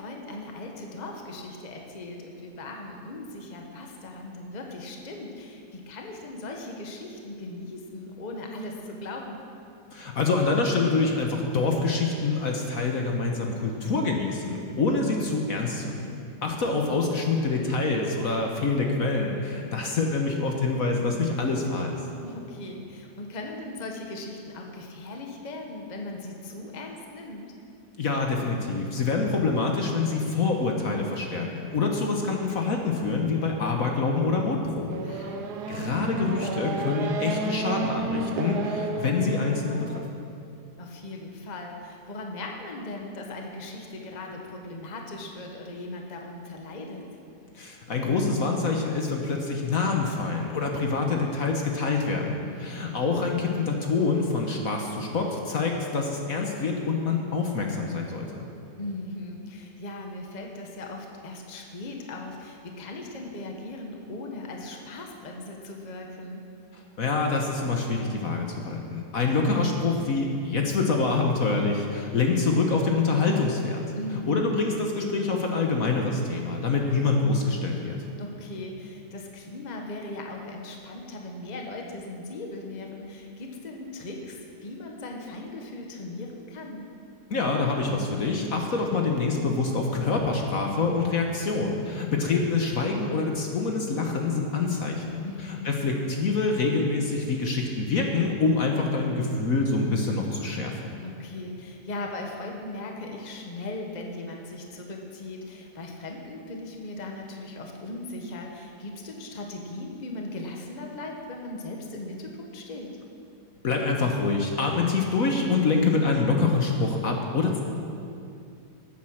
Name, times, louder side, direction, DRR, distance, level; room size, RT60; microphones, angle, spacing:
voice 1, 0.0-9.4 16.7-17.0 22.2-27.5 35.0-35.5 40.8-47.0 52.4-52.9 58.8-66.4 73.9-74.5 78.2-86.9 95.2-95.7 101.0-112.9, left 2 dB, 30° left, 1 dB, 1.2 m, -38 dB
voice 2, 9.9-22.0 28.0-35.0 35.7-40.0 47.5-58.5 66.7-73.8 74.3-78.0 87.3-100.9 113.6-117.6, left 4 dB, 55° left, 1 dB, 1.5 m, -26 dB
Race car auto racing / Accelerating revving vroom, 34.9-40.1, right 3 dB, 75° right, 1.5 m, -32 dB
14.5 x 8.7 x 6.3 m, 2.6 s
omnidirectional pair, 1.8 m